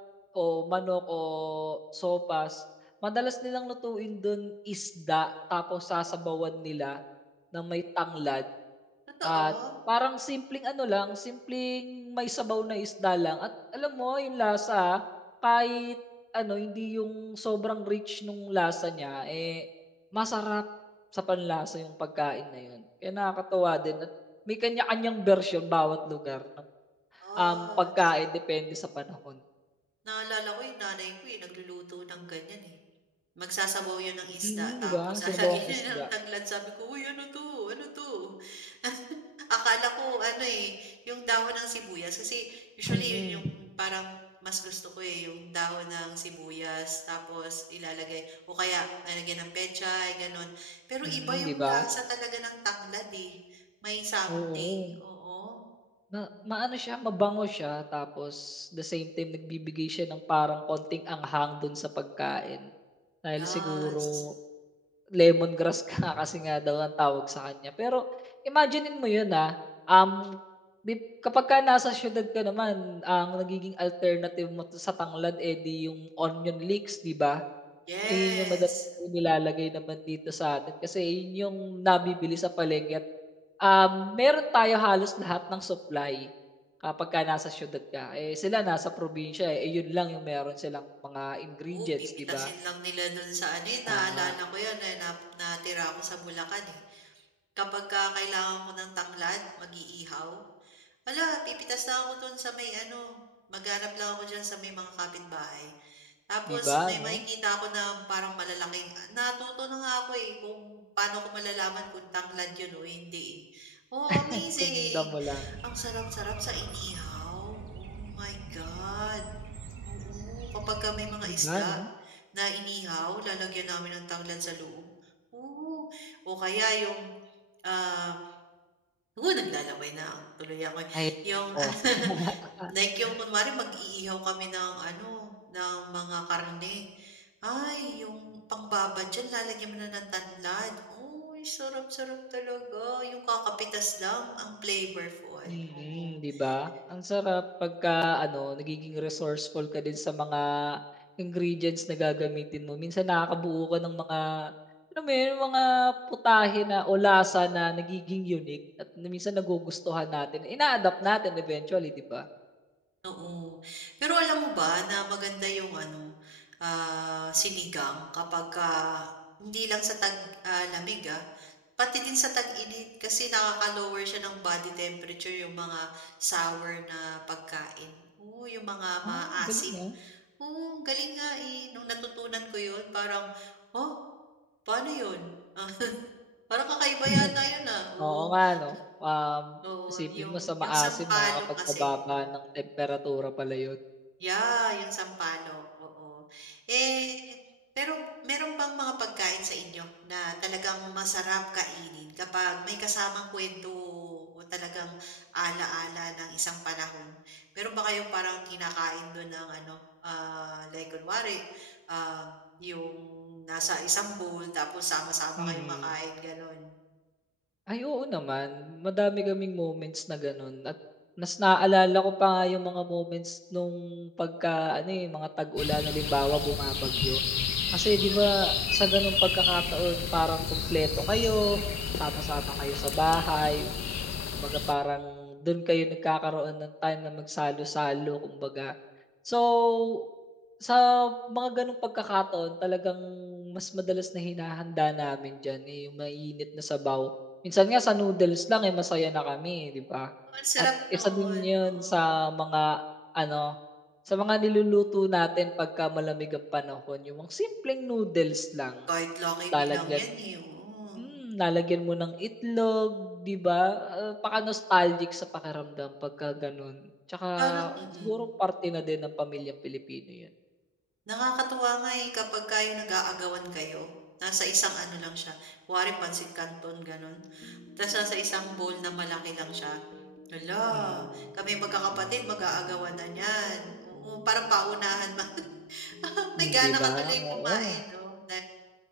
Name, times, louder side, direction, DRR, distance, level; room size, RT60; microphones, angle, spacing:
voice 1, 0.3-2.6 3.0-7.0 7.5-8.5 9.2-9.5 9.9-15.0 15.4-16.0 16.3-19.7 20.1-20.6 21.1-24.1 24.5-26.4 27.4-29.4 34.4-36.1 42.9-43.4 51.0-51.8 54.3-55.0 56.1-62.7 63.2-64.3 65.1-68.0 68.4-69.5 69.9-70.4 70.8-77.4 78.1-78.7 79.0-83.0 83.6-86.3 86.8-92.5 93.9-94.3 106.5-107.2 114.1-114.7 114.9-115.4 121.4-121.9 130.9-131.1 131.5-131.7 132.0-132.3 132.6-132.7 145.5-150.8 151.2-154.5 155.0-155.9 156.2-158.6 159.0-162.3 179.0-179.9 187.1-187.3 188.0-189.6 189.9-190.9 191.1-191.4 191.8-193.8 215.4-215.9 217.7-220.7 221.2-227.2 227.7-231.6 232.0-233.7 234.3-238.7 239.2-240.1 240.6-247.1 247.4-250.1 250.6-250.7 250.9-252.8 253.1-253.6 254.1-258.9 259.5-260.1 261.0-266.8 267.1-267.7 268.0-270.3 286.4-287.7, left 1 dB, ahead, 7 dB, 1.1 m, -29 dB
voice 2, 9.2-9.8 27.2-27.9 30.0-32.8 33.4-39.0 39.5-55.6 56.2-56.5 63.4-64.2 77.9-78.8 91.7-91.9 92.3-97.1 97.6-100.4 100.7-103.2 103.5-119.3 119.9-121.8 122.1-124.9 125.3-127.1 127.6-128.2 129.2-132.4 132.7-146.5 163.0-169.1 169.4-184.0 184.7-185.9 186.5-188.3 189.6-192.3 194.2-197.4 197.8-212.3 212.6-216.7 250.3-252.0 258.9-261.2 267.4-268.2 271.1-273.9 274.2-279.8 280.3-285.3 285.7-288.4, right 4 dB, 40° right, 7 dB, 3.5 m, -33 dB
Woodpecker and Other Birds, 115.2-121.2, right 5 dB, 70° right, 2.6 m, -41 dB
sound 1, 225.6-234.7, left 7 dB, 55° left, 1.5 m, -30 dB
sound 2, 277.1-286.7, left 2 dB, 30° left, 3.0 m, -48 dB
29.5 x 24.5 x 5.9 m, 1.3 s
wide cardioid pair, 180°, 32 cm